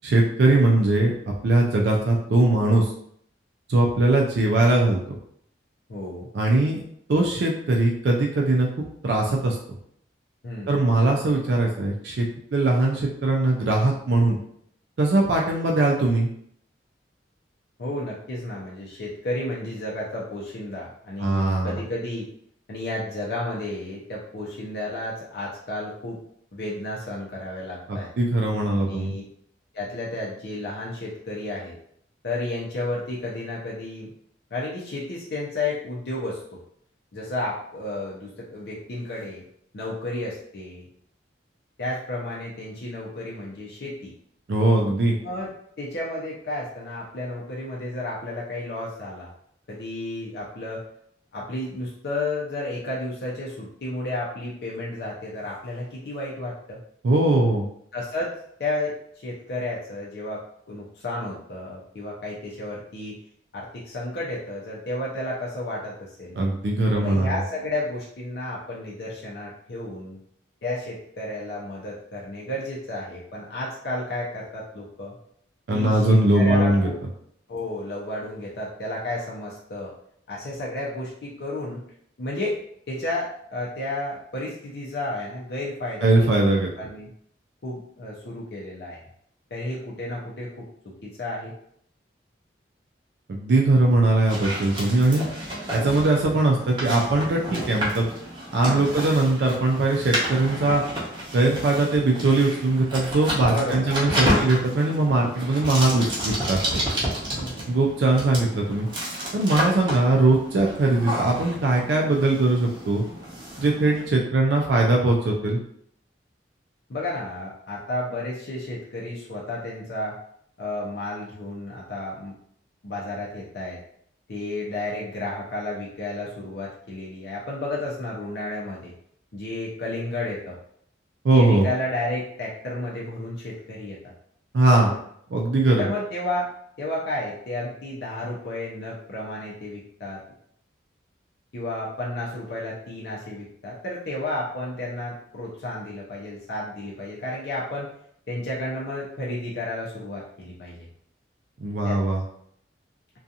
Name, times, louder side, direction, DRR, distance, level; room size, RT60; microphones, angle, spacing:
voice 1, 0.0-1.1 1.4-2.9 3.7-5.0 6.3-6.8 7.1-8.7 9.0-9.6 10.7-12.3 12.5-14.4 15.0-16.3 21.2-21.8 27.9-29.1 44.5-45.2 57.0-57.7 66.4-67.4 75.7-76.9 86.0-86.7 93.3-95.3 95.7-98.1 98.5-100.8 101.3-106.8 107.7-108.9 109.3-113.0 113.6-115.6 131.2-131.7 134.5-134.9 135.3-135.8 151.6-152.2, right 2 dB, 65° right, -1 dB, 0.4 m, -20 dB
voice 2, 5.9-6.3 10.4-10.8 17.8-22.3 22.7-26.2 26.5-28.1 28.7-29.2 29.7-31.7 32.2-34.1 34.5-36.4 37.1-39.4 39.7-40.9 41.8-44.1 45.2-45.5 45.8-49.3 49.7-50.8 51.3-56.8 57.9-58.3 58.6-58.9 59.2-63.2 63.5-66.4 66.9-70.2 70.6-75.2 75.7-77.0 77.5-79.9 80.3-81.8 82.2-82.5 82.9-87.1 87.6-89.0 89.5-91.5 98.6-99.0 103.4-104.6 107.3-107.7 116.9-120.2 120.6-122.3 122.8-123.8 124.3-128.9 129.3-130.5 131.3-134.0 134.7-135.0 135.8-136.5 136.8-140.2 141.5-147.9 148.3-150.9 151.8-152.0, left 1 dB, 60° left, -5 dB, 0.5 m, -32 dB
sound 1, 94.3-114.1, equal, 25° right, 0.7 m, -30 dB
2.5 x 2.3 x 2.7 m, 0.68 s
head